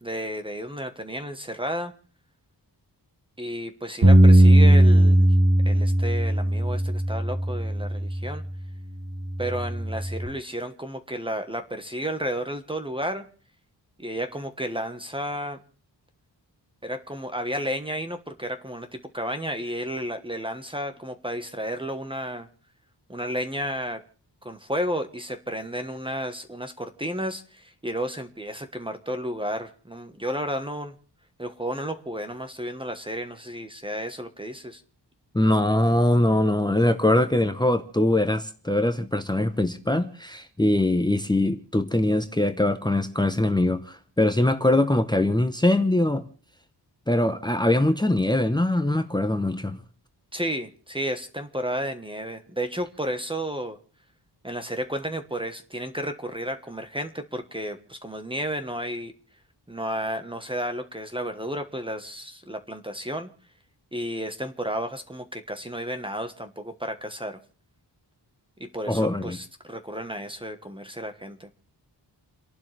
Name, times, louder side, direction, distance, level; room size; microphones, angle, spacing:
voice 1, 0.0-1.9 3.4-5.3 5.6-8.4 9.4-13.2 14.0-15.6 16.8-22.5 23.1-24.0 24.4-30.9 31.4-34.8 50.3-53.8 54.4-59.1 59.7-63.3 63.9-67.4 68.6-71.5, equal, 10° right, 1.3 m, -32 dB
Bass guitar, 4.0-8.5 9.1-10.3, right 1 dB, 50° right, 3.0 m, -18 dB
voice 2, 35.3-46.3 47.1-49.8 68.9-69.4, left 1 dB, 10° left, 1.0 m, -22 dB
30.0 x 11.5 x 3.4 m
wide cardioid pair, 165°, 42 cm